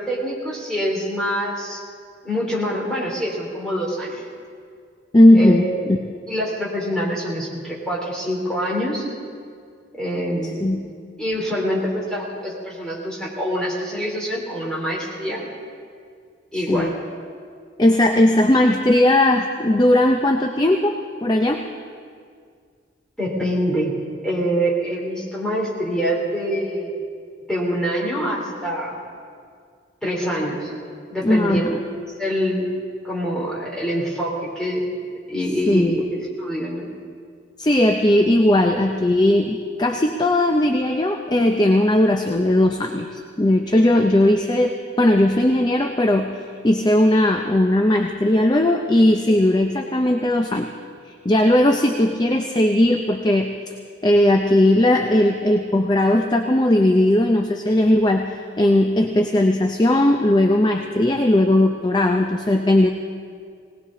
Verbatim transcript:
técnico sí es más, mucho más, bueno, sí, son como dos años. Ujú, Eh, y las profesionales son eso, entre cuatro y cinco años. Eh, sí. y usualmente pues las, las personas buscan o una especialización o una maestría igual. Sí. Esa- ¿esas maestrías duran cuánto tiempo por allá? Depende. Eh, he visto maestrías de, de un año hasta tres años, dependiendo Ah, del como el enfoque que, y, y- y sí. estudio, ¿no? Sí, aquí igual, aquí casi todas, diría yo, eh, tienen una duración de dos años. De hecho, yo, yo hice, bueno, yo soy ingeniero, pero hice una, una maestría luego y sí, duré exactamente dos años. Ya luego, si tú quieres seguir, porque eh, aquí la- el, el posgrado está como dividido, y no sé si allá es igual, en especialización, luego maestría y luego doctorado. Entonces depende.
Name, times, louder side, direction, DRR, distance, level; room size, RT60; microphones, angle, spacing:
voice 1, 0.0-1.8 2.2-4.2 5.3-5.8 6.3-9.1 9.9-10.6 11.2-15.4 16.5-16.9 23.2-24.0 24.2-27.0 27.5-29.0 30.0-30.7 31.1-31.7 32.2-32.7 33.0-34.9 35.3-36.9, equal, 5° left, -5 dB, 3.0 m, -25 dB
voice 2, 5.1-6.1 10.6-10.8 16.7-16.9 17.8-21.7 31.2-31.8 35.7-36.0 37.6-50.7 51.1-53.7 54.0-62.9, left 1 dB, 20° left, 4 dB, 0.5 m, -18 dB
19.5 x 19.0 x 3.8 m, 2.2 s
head